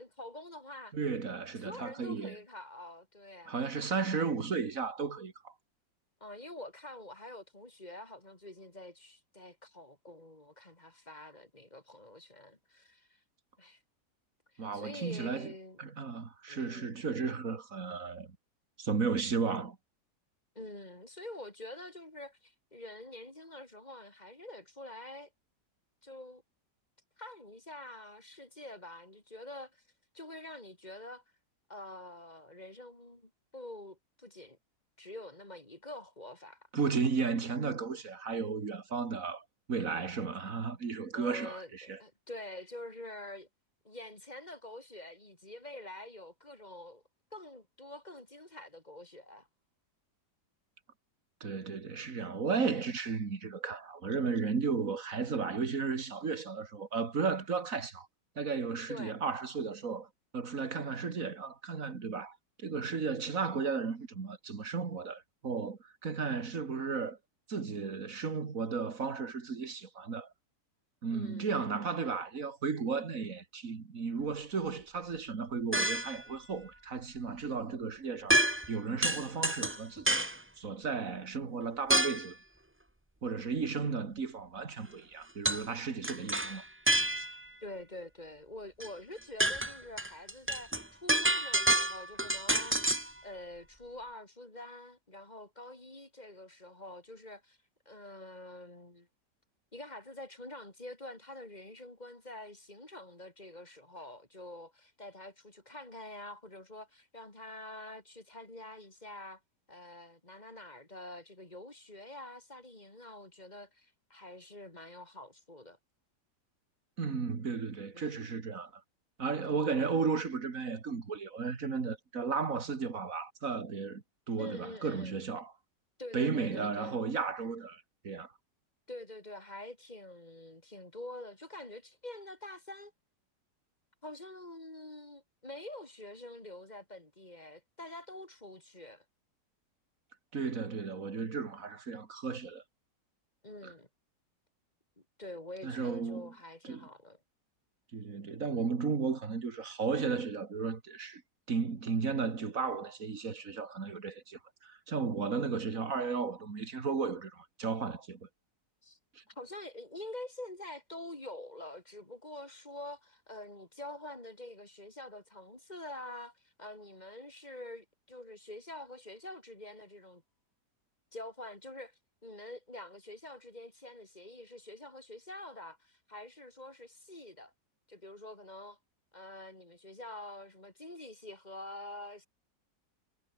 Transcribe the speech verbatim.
考公的话，对的，是的，所有他可以，人都可以考。对呀，好像是三十五岁以下都可以考。嗯，因为我看我还有同学好像最近在去在考公，我看他发的那个朋友圈，哇，我所听起来，以呃，是是，确实是很很没有希望。嗯，所以我觉得就是人年轻的时候还是得出来就看一下世界吧，你就觉得就会让你觉得，呃，人生不不仅只有那么一个活法。不仅眼前的苟且，还有远方的未来，是吗？一首歌是吧？呃，这是。对，就是眼前的狗血，以及未来有各种更多更精彩的狗血。对对对，是这样，我也支持你这个看法。我认为人就孩子吧，尤其是小越小的时候，呃，不要不要太小，大概有十几对，二十岁的时候，要出来看看世界，然后看看对吧？这个世界其他国家的人是怎么怎么生活的，然后看看是不是自己生活的方式是自己喜欢的。嗯，这样哪怕对吧，要回国那也挺，你如果最后他自己选择回国，我觉得他也不会后悔，他起码知道这个世界上有人生活的方式和自己所在生活了大半辈子或者是一生的地方完全不一样，比如说他十几岁的一生嘛。对对对，我我是觉得就是孩子在初中的时候，就可能呃初二、初三，然后高一这个时候，就是嗯，一个孩子在成长阶段，他的人生观在形成的这个时候，就带他出去看看呀，或者说让他去参加一下呃哪哪哪儿的这个游学呀、夏令营啊，我觉得还是蛮有好处的。嗯，对对对，确实是这样的。而我感觉欧洲是不是这边也更鼓励？我感觉这边的这拉莫斯计划吧，特别多，对吧？嗯嗯各种学嗯，校，对对对北美的，然对对。后亚洲的，这样。对对对，还挺挺多的，就感觉这边的大三好像没有学生留在本地，哎，大家都出去。对的对的，我觉得这种还是非常科学的。嗯，对，我也但是觉得就我，还挺对好的。对对对，但我们中国可能就是好一些的学校，比如说是顶顶尖的九八五那些一些学校，可能有这些机会。像我的那个学校二幺幺，我都没听说过有这种交换的机会。好像也应该现在都有了，只不过说，呃，你交换的这个学校的层次啊，呃，你们是就是学校和学校之间的这种交换，就是你们两个学校之间签的协议是学校和学校的，还是说是系的？就比如说可能，呃，你们学校什么经济系和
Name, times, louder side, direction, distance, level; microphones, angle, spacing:
voice 1, 0.0-0.9 1.5-3.7 6.2-13.2 13.6-13.8 14.5-15.8 16.5-17.0 20.6-25.3 26.0-26.4 27.2-29.8 30.1-31.2 31.7-34.6 35.0-36.7 41.1-43.5 43.8-47.0 47.3-49.5 58.9-59.2 71.1-71.7 87.6-92.8 93.2-97.6 97.9-99.1 99.7-109.4 109.7-115.8 117.9-118.5 124.4-125.2 126.0-127.0 128.9-132.9 134.0-139.0 143.4-143.9 145.2-147.2 158.8-159.0 159.3-170.2 171.1-177.5 177.9-178.8 179.1-182.3, left 1 dB, 25° left, 3.8 m, -47 dB
voice 2, 0.9-2.4 3.5-5.5 14.6-15.5 15.8-18.4 18.8-19.8 36.7-42.0 51.4-58.1 58.4-60.1 60.3-67.2 67.5-70.3 71.0-78.4 78.7-82.4 83.2-86.6 117.0-118.7 119.2-125.5 126.1-128.3 140.3-142.6 143.6-143.7 145.6-146.3 146.6-146.9 147.9-151.2 151.5-158.3 159.2-159.3, right 5 dB, 50° right, 2.6 m, -34 dB
sound 1, 75.7-76.2 78.3-78.8 79.0-80.4 81.9-82.3 85.5-85.7 86.0-87.5 88.8-88.9 89.2-93.1, right 1 dB, 5° right, 1.5 m, -29 dB
omnidirectional pair, 1.9 m